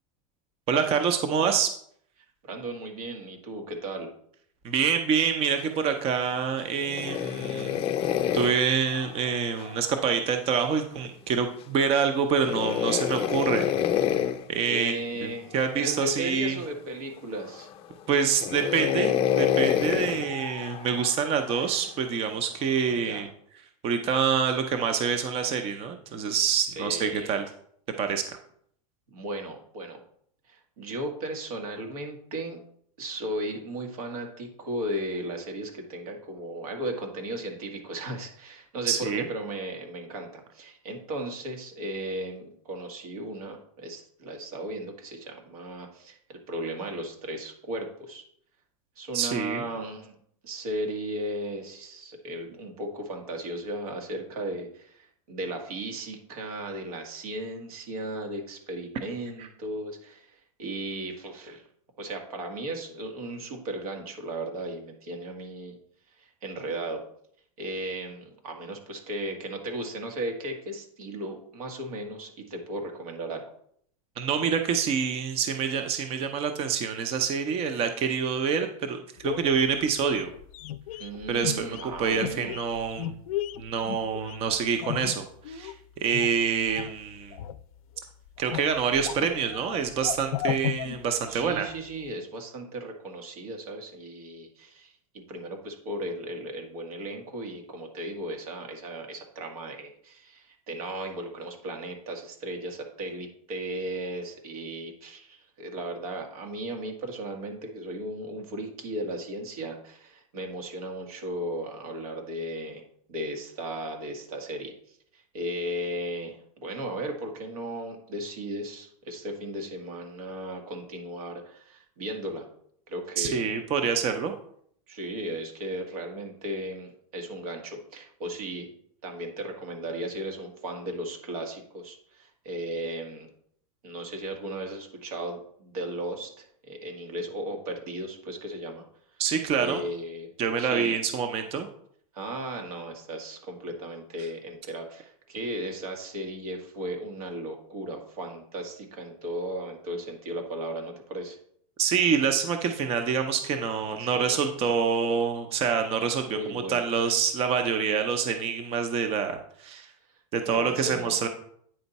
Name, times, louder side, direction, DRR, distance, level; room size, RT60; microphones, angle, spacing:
voice 1, 0.7-1.7 4.6-7.8 8.3-14.0 14.5-15.0 15.2-16.6 18.1-23.3 23.8-27.4 28.0-28.4 38.9-39.2 49.1-49.6 59.4-59.5 74.2-80.3 81.3-83.1 83.6-87.4 88.4-91.7 123.2-124.3 139.2-139.8 140.4-141.7 151.8-159.9 160.3-161.3, right 6 dB, 30° right, 6 dB, 0.7 m, -26 dB
voice 2, 2.4-4.1 14.6-17.7 22.9-23.2 26.8-27.4 29.1-30.0 30.5-32.6 33.0-48.2 49.0-50.2 50.4-61.6 62.0-65.8 66.1-67.1 67.6-73.4 81.0-82.6 89.1-89.2 91.3-95.0 95.3-112.8 113.1-122.5 122.9-123.5 124.9-128.7 129.0-133.3 133.8-138.8 139.6-140.3 140.6-141.0 142.1-151.4 154.0-154.5 156.3-156.9 160.1-160.2 160.4-161.2, right 1 dB, 80° right, 3 dB, 2.0 m, -36 dB
sound 1, 6.8-10.1 12.4-14.4 15.6-16.0 16.6-16.7 17.4-17.9 18.4-21.8 22.6-23.0, left 10 dB, 30° left, 0.7 m, -28 dB
sound 2, 79.2-85.7 86.1-87.0 87.3-88.0 88.3-91.6 91.9-92.0, left 13 dB, 75° left, 0.5 m, -35 dB
9.1 x 4.5 x 4.1 m, 0.65 s
supercardioid pair, 140°, 19 cm